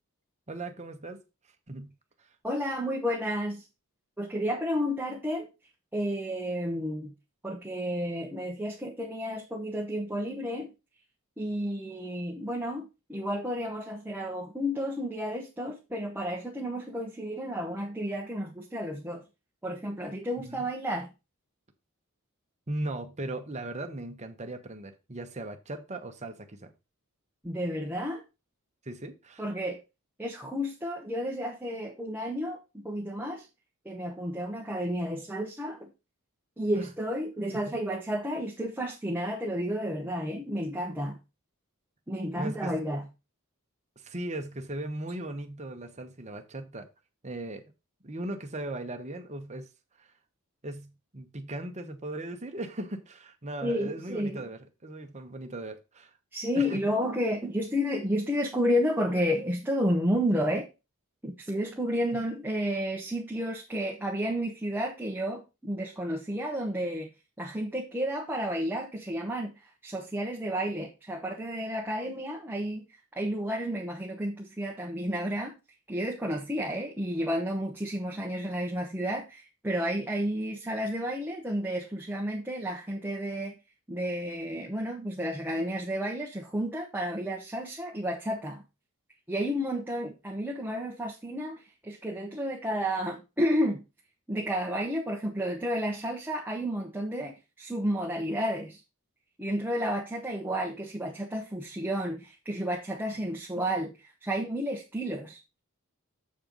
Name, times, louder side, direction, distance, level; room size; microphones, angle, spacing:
voice 1, 0.5-1.2 1.7-2.3 20.4-20.7 22.7-26.7 28.8-29.4 36.7-36.9 37.5-37.8 42.4-42.8 44.0-46.9 47.2-47.6 48.0-49.7 50.0-50.1 50.6-56.1 56.5-56.9 62.1-62.2, right 1 dB, 30° right, 1.1 m, -38 dB
voice 2, 2.4-3.6 4.2-5.5 5.9-7.1 7.4-10.7 11.4-19.2 19.6-21.1 27.4-28.2 29.4-29.8 30.2-33.5 33.8-35.9 36.6-41.2 42.1-43.0 53.6-54.4 56.3-60.7 61.2-67.1 67.4-69.5 69.8-72.9 73.1-75.5 75.9-83.5 83.9-88.6 89.3-93.8 94.3-98.8 99.4-103.9 104.2-105.4, equal, 10° right, 1.1 m, -31 dB
7.4 x 4.5 x 5.2 m
head